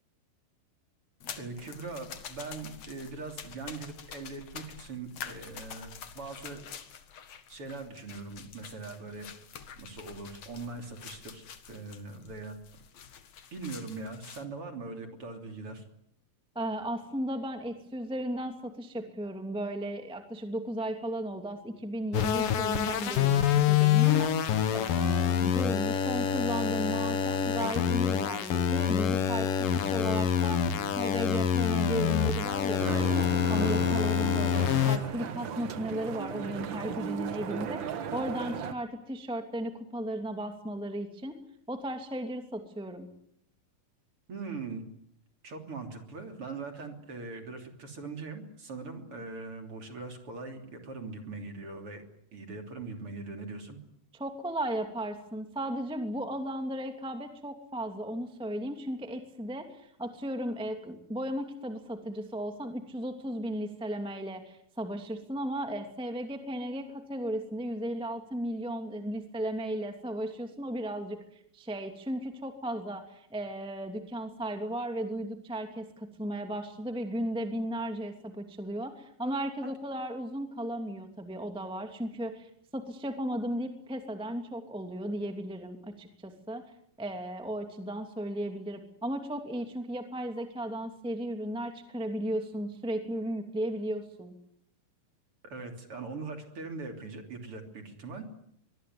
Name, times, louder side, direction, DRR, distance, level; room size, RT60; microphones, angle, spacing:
sound 1, 1.2-14.4, left 7 dB, 55° left, 2.6 m, -47 dB
voice 1, 1.4-6.6 7.5-9.3 9.8-12.6 13.5-15.9 44.3-44.8 45.4-52.0 52.3-53.8 79.6-79.7 95.4-98.3, right 3 dB, 40° right, 5 dB, 3.9 m, -41 dB
voice 2, 16.5-29.5 29.7-41.4 41.7-43.1 54.2-71.2 71.5-86.6 87.0-94.3, right 1 dB, ahead, 5 dB, 2.0 m, -35 dB
sound 2, 22.1-35.0, left 8 dB, 70° left, 3.3 m, -26 dB
sound 3, 32.8-38.7, right 8 dB, 70° right, 1.1 m, -36 dB
24.0 x 22.0 x 9.6 m, 0.71 s
omnidirectional pair, 4.1 m